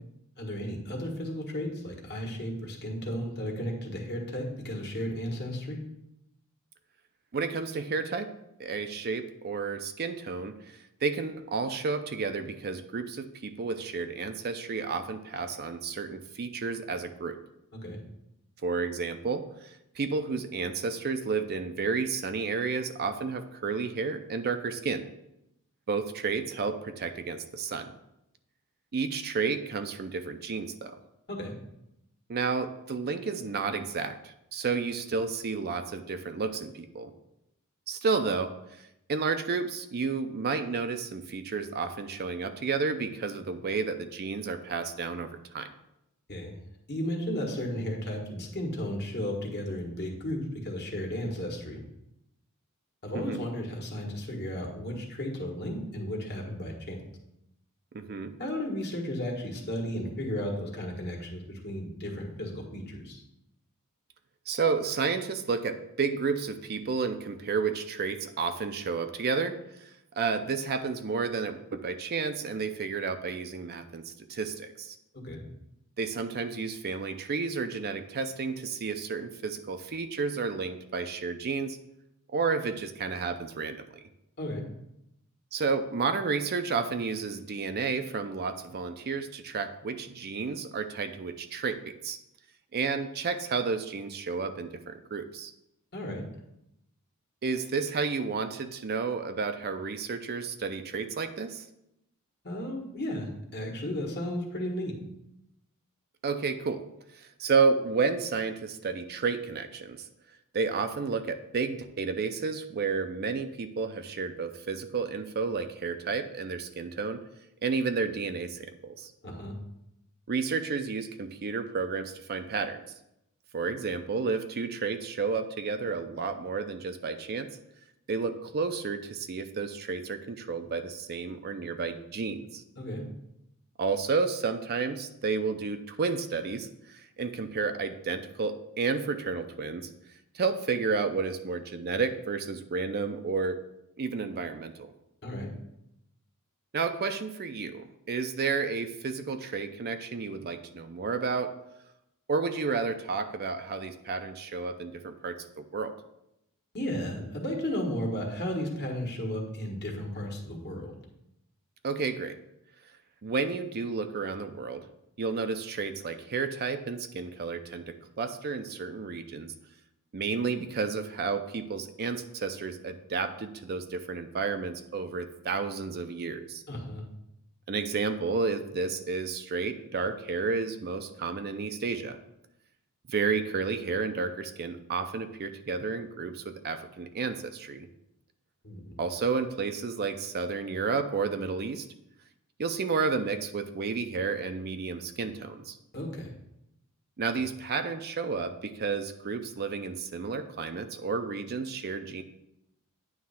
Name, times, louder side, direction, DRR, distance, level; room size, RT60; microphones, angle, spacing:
voice 1, 0.4-5.8 17.7-18.0 31.3-31.5 46.3-46.5 46.9-51.8 53.0-57.0 58.4-63.2 75.1-75.4 84.4-84.6 95.9-96.3 102.4-104.9 119.2-119.5 132.8-133.0 145.2-145.5 156.7-160.9 176.7-177.0 188.6-188.9 195.9-196.3, equal, 50° left, 0 dB, 1.5 m, -34 dB
voice 2, 7.3-8.3 8.6-17.4 18.6-25.0 25.9-27.9 28.9-31.0 32.3-37.1 37.9-38.5 39.1-45.7 53.1-53.4 57.9-58.3 64.5-69.9 70.2-75.0 76.0-81.8 82.3-83.8 85.5-92.2 92.7-95.5 97.4-101.7 106.2-106.8 107.2-110.1 110.5-117.2 117.6-119.1 120.3-122.8 123.5-127.5 128.1-132.6 133.8-139.9 140.3-143.6 144.0-144.9 146.7-151.5 152.3-155.9 161.8-162.4 163.2-164.8 165.2-169.5 170.1-176.6 177.7-182.2 183.1-187.9 189.0-191.9 192.6-195.8 197.2-202.2, right 4 dB, 45° right, 8 dB, 0.5 m, -31 dB
9.4 x 3.2 x 5.7 m, 0.82 s
head